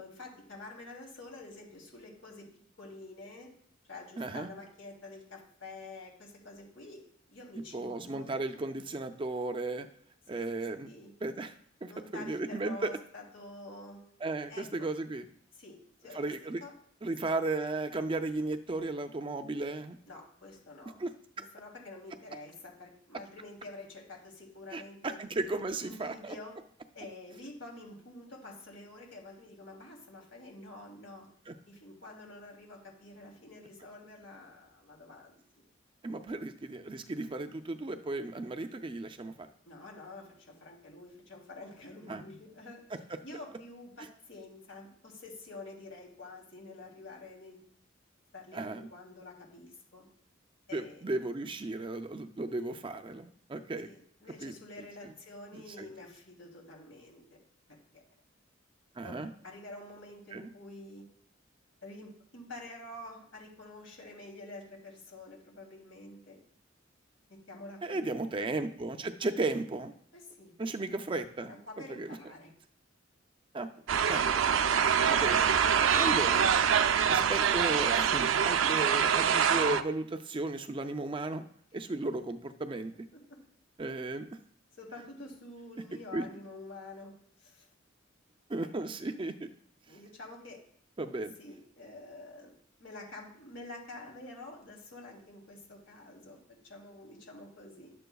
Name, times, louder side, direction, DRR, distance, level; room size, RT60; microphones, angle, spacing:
voice 1, 0.0-2.5 2.8-3.5 3.9-7.0 7.3-8.4 10.3-11.1 11.9-14.0 14.5-14.9 15.5-16.2 16.6-16.7 20.1-20.9 21.5-25.1 25.4-25.5 25.8-26.5 26.9-31.3 31.7-35.4 39.6-42.8 43.2-47.6 48.3-50.0 50.7-51.0 53.8-57.4 57.9-58.0 59.0-59.2 59.4-61.1 61.8-66.4 67.3-68.0 70.1-70.6 71.5-72.5 74.6-74.8 83.1-83.2 83.8-83.9 84.8-87.7 89.9-90.6 91.4-96.4 96.6-97.9, left 2 dB, 80° left, -1 dB, 2.9 m, -48 dB
voice 2, 4.2-4.5 7.7-9.9 10.3-10.9 11.2-11.5 11.8-13.0 14.2-15.3 16.1-16.6 17.0-20.0 21.0-21.5 24.7-26.4 31.5-31.6 36.0-39.5 42.1-42.2 42.9-43.2 44.0-44.1 48.5-48.9 50.7-53.9 54.4-54.6 55.0-55.1 55.5-55.9 59.0-59.3 60.3-60.5 67.8-69.9 70.6-71.6 71.9-72.2 73.5-73.7 74.0-74.2 75.1-75.5 76.0-76.5 77.1-81.4 81.7-82.9 83.8-84.3 86.1-86.3 88.5-89.5 91.0-91.3, right 2 dB, 25° right, 8 dB, 0.4 m, -35 dB
sound 1, 73.9-79.8, right 7 dB, 85° right, 0.5 m, -25 dB
11.5 x 7.8 x 2.3 m, 0.62 s
head